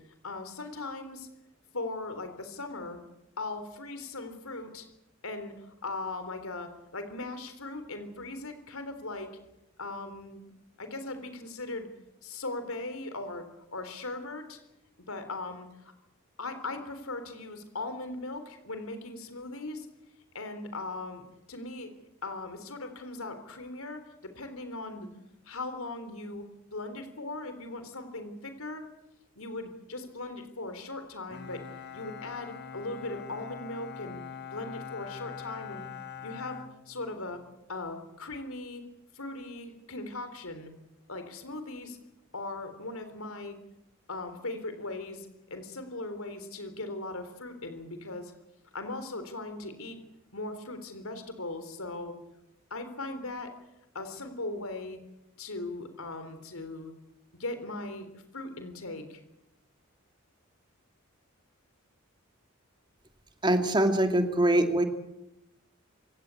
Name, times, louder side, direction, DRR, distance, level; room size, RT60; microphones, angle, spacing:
voice 1, 0.2-1.3 1.7-3.0 3.4-4.9 5.2-9.3 9.8-10.5 10.8-11.9 12.2-13.5 13.7-14.6 15.1-15.9 16.4-19.9 20.3-21.9 22.2-25.1 25.5-28.9 29.4-31.6 31.9-34.2 34.5-35.9 36.2-37.4 37.7-38.8 39.1-40.7 41.1-42.0 42.3-43.6 44.1-48.3 48.7-50.0 50.3-52.1 52.7-53.5 53.9-55.0 55.4-56.9 57.4-59.2, left 2 dB, 90° left, 8 dB, 3.8 m, -39 dB
Bowed string instrument, 31.3-37.5, left 7 dB, 55° left, 1.7 m, -43 dB
voice 2, 63.4-64.8, right 1 dB, 20° right, 5 dB, 2.5 m, -23 dB
26.0 x 17.5 x 8.4 m, 0.89 s
head